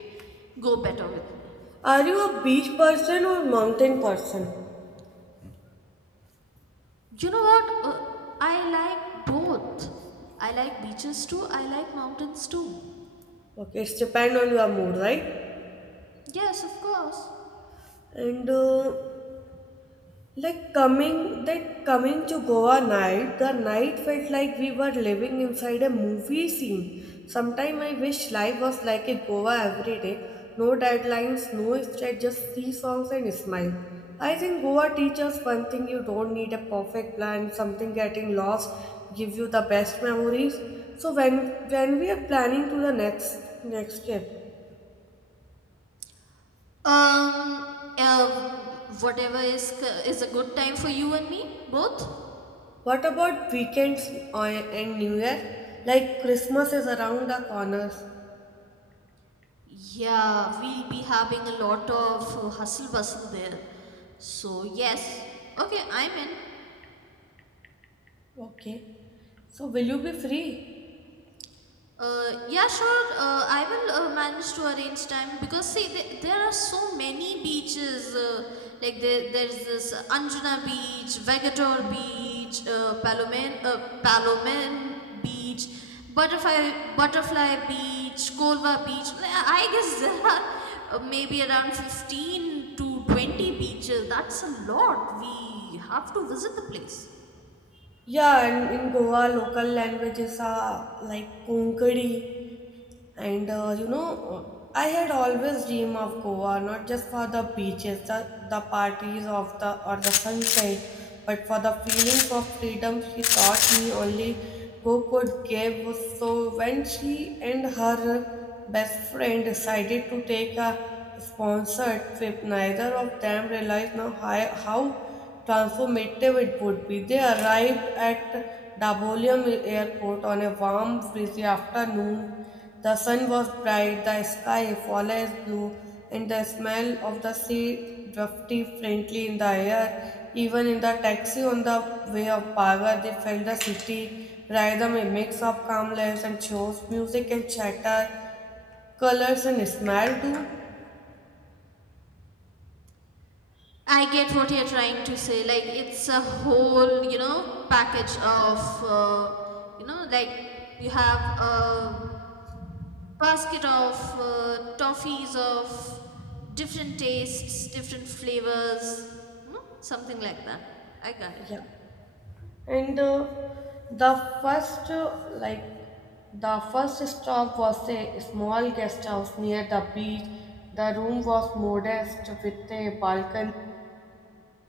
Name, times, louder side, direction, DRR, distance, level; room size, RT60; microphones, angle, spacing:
voice 1, 0.6-1.2 7.2-8.0 8.4-9.9 10.4-12.8 16.3-17.2 46.8-47.6 48.0-52.1 59.7-63.6 64.2-65.2 65.6-66.4 72.0-97.0 153.9-159.3 159.8-160.3 160.8-162.1 163.2-166.0 166.5-169.0 169.5-170.6 171.0-171.3, right 3 dB, 65° right, 7 dB, 1.4 m, -26 dB
voice 2, 1.8-4.6 13.6-15.3 18.1-19.1 20.4-27.0 27.3-30.2 30.6-33.8 34.2-40.6 41.0-43.3 43.6-44.3 52.9-55.5 55.8-58.0 68.4-68.8 69.6-70.6 81.8-82.0 98.1-102.3 103.2-104.4 104.7-114.6 114.8-118.3 118.7-120.8 121.2-125.0 125.5-128.5 128.8-132.3 132.8-135.7 136.1-137.8 138.1-140.0 140.3-144.1 144.5-148.1 149.0-150.5 160.8-160.9 162.6-163.1 166.3-167.0 167.6-167.7 171.4-171.7 172.7-173.3 173.9-175.7 176.3-180.3 180.7-183.5, equal, ahead, 5 dB, 0.9 m, -26 dB
sound 1, 110.0-110.6 111.9-112.3 113.2-113.8, left 13 dB, 70° left, 0.7 m, -21 dB
30.0 x 24.5 x 4.8 m, 2.8 s
head